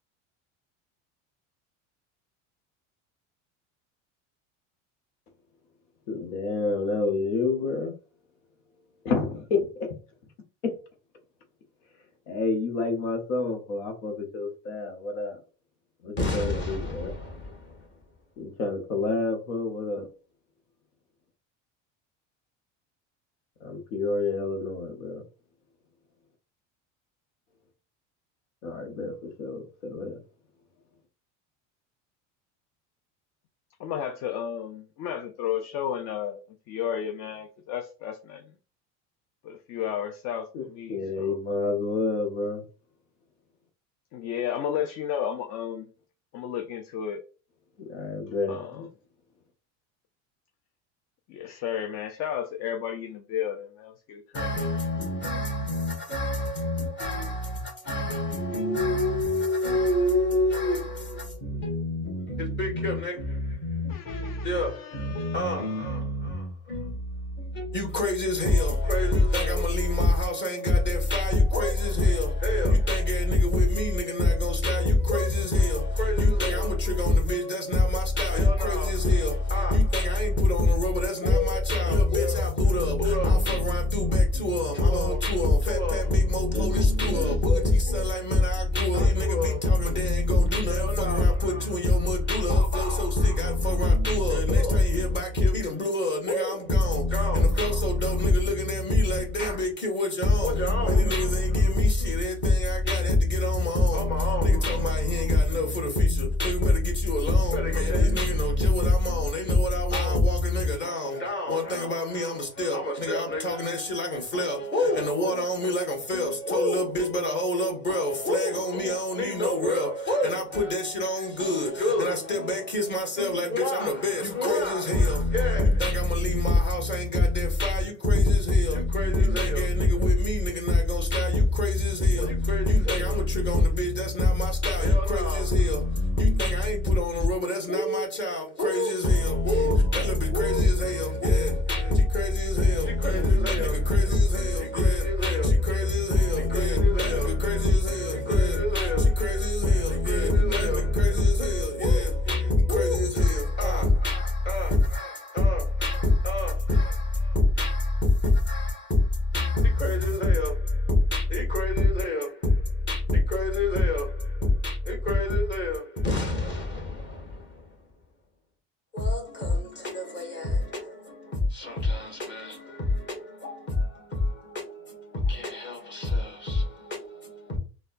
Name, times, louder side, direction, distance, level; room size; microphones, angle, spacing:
voice 1, 6.1-7.9 9.0-9.6 10.6-10.7 12.3-15.4 16.0-17.1 18.4-20.1 23.6-25.2 28.6-30.2 40.5-40.6 40.9-42.6 47.8-48.9, left 3 dB, 85° left, 0.9 m, -29 dB
voice 2, 16.2-17.8 54.3-167.7 168.9-177.6, left 2 dB, 30° left, 1.7 m, -25 dB
voice 3, 33.8-36.4 36.7-38.4 39.4-41.4 44.1-45.9 46.3-47.2 48.5-48.8 51.3-54.5 63.9-66.0, left 9 dB, 45° left, 0.5 m, -33 dB
4.1 x 2.2 x 2.5 m
supercardioid pair, 90°, 37 cm